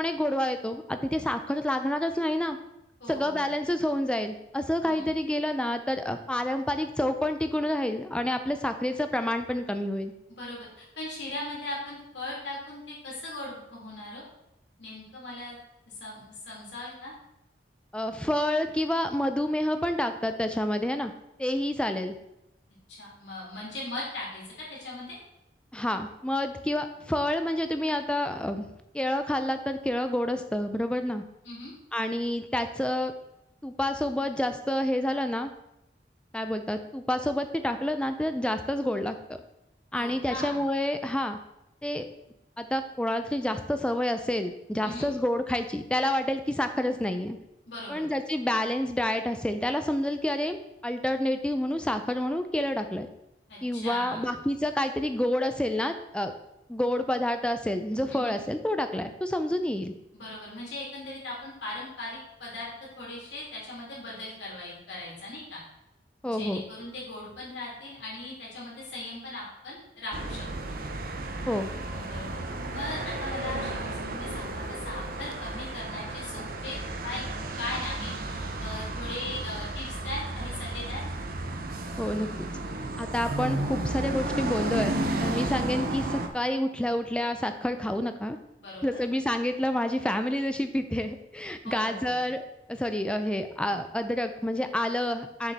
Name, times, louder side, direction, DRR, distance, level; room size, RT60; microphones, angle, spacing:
voice 1, 0.0-2.6 3.1-10.1 17.9-21.1 21.4-22.1 25.7-28.7 28.9-31.2 31.9-33.1 33.6-35.5 36.3-39.4 39.9-41.4 41.8-42.1 42.6-47.4 47.9-50.6 50.8-53.1 53.6-56.3 56.7-59.9 66.2-66.6 71.5-71.7 82.0-82.3 83.0-88.4 88.8-92.4 92.7-95.5, left 1 dB, 5° left, 8 dB, 0.4 m, -28 dB
voice 2, 3.0-3.5 4.8-5.1 10.3-14.2 14.8-15.6 15.9-17.1 22.9-25.2 31.4-31.7 39.9-40.6 44.8-45.1 47.7-48.0 53.5-54.3 58.1-58.4 60.1-62.7 63.0-65.6 66.2-70.8 71.9-72.3 72.7-77.2 77.6-81.1 85.3-85.5 88.6-89.0 91.6-92.2, left 2 dB, 85° left, -5 dB, 2.8 m, -39 dB
sound 1, 70.1-86.3, right 2 dB, 55° right, 0.7 m, -33 dB
6.6 x 5.1 x 4.1 m, 0.87 s
head